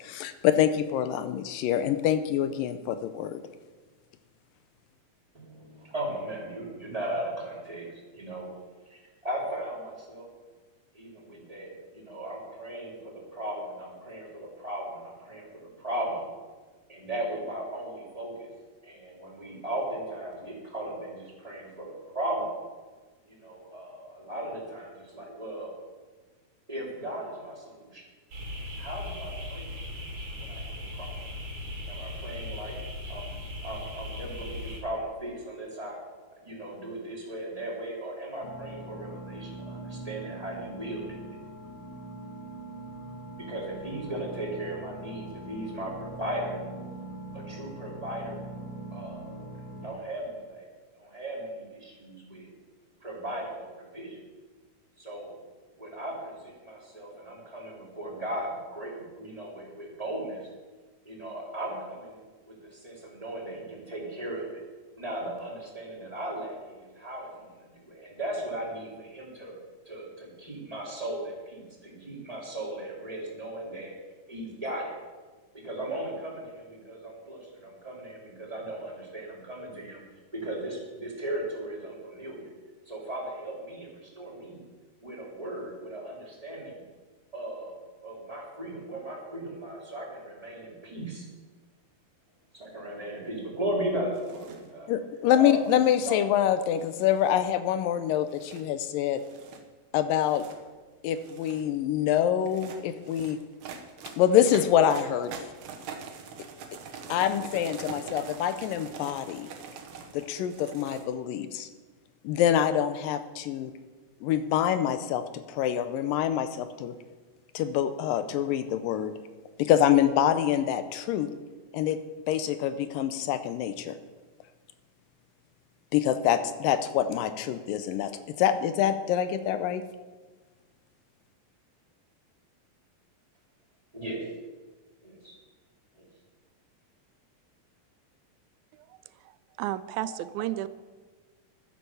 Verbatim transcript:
But thank you for allowing me to share, and thank you again for the word. Oh, man, you, you're not out of context. You know, I found myself, even with that, you know, I'm praying for the problem, and I'm praying for the problem, and I'm praying for the problem. And that was my only focus. And when we oftentimes get caught up in just praying for the problem, you know, uh, a lot of the times it's like, well, if God is my solution, how do I pray when I have a problem? Am I praying like um, I'm, I'm never going to get this problem fixed unless I, you know, do it this way or that way? Or am I praying for revelation and understanding how He will do it? Because if He's going to take care of my needs, if He's my provider, a true provider, uh, don't have any lack, don't have any issues with providing or provision. So when I present myself and I'm coming before God, great, you know, with, with boldness, you know, I'm coming with the sense of knowing that He can take care of it. Now, the understanding that I lack is how is He going to do it? And that's what I need for Him to, to, to keep my soul at peace, to keep my soul at rest, knowing that He's got it. Because I'm only coming to Him because I'm flustered. I'm coming to Him because I don't understand. I'm coming to Him because this, this territory is unfamiliar. So, Father, help me and restore me with a word, with an understanding of, of my freedom, where my freedom lies, so I can remain in peace. So I can remain in peace. But glory be God. Let me let me say one other thing, because I have one more note that you had said about if we know, if we, well, this is what I heard. I'm saying to myself, if I can embody the truth of my beliefs, then I don't have to remind myself to pray or remind myself to to uh, to read the word, because I'm embodying that truth, and it basically becomes second nature. Because that's that's what my truth is, and that's is that is that did I get that right? Yes. Uh, Pastor Gwendolyn.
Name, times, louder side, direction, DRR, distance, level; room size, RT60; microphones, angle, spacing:
voice 1, 0.0-3.4 94.9-99.2 99.9-100.4 101.0-103.4 104.2-105.3 107.1-109.5 110.1-111.7 112.2-113.7 114.2-116.9 117.5-119.1 119.6-121.3 121.7-122.0 122.3-124.0 125.9-128.1 128.4-129.8, left 10 dB, 85° left, 11 dB, 2.3 m, -26 dB
voice 2, 5.3-8.5 8.9-10.3 10.9-16.3 16.9-18.5 18.8-22.6 23.3-25.7 26.7-28.0 28.8-29.7 30.4-31.2 31.9-32.8 33.1-33.3 33.6-36.0 36.4-41.3 43.4-46.6 47.3-48.4 48.9-49.3 49.7-50.6 50.9-52.5 53.0-54.2 55.0-55.3 55.8-60.5 61.0-62.1 62.5-64.6 65.0-69.5 69.8-73.9 74.3-75.0 75.5-80.0 80.3-82.5 82.8-84.6 85.0-86.8 87.3-87.8 88.0-91.3 92.5-94.9 95.3-95.7 96.0-96.2 133.9-134.2 135.0-135.3 135.9-136.1 140.0-140.2, right 1 dB, 10° right, -4 dB, 2.9 m, -37 dB
sound 1, 28.3-34.8, left 1 dB, 45° right, 3.3 m, -38 dB
sound 2, 38.4-49.9, right 1 dB, 55° left, 1.4 m, -42 dB
sound 3, 94.1-94.6 95.5-96.1 96.8-97.6 98.3-98.6 99.2-99.6 100.1-100.6 101.1-101.7 102.4-111.1, right 6 dB, 65° right, 2.5 m, -44 dB
voice 3, 139.6-140.7, right 15 dB, 90° right, 16 dB, 2.4 m, -32 dB
12.0 x 9.9 x 6.9 m, 1.3 s
omnidirectional pair, 4.1 m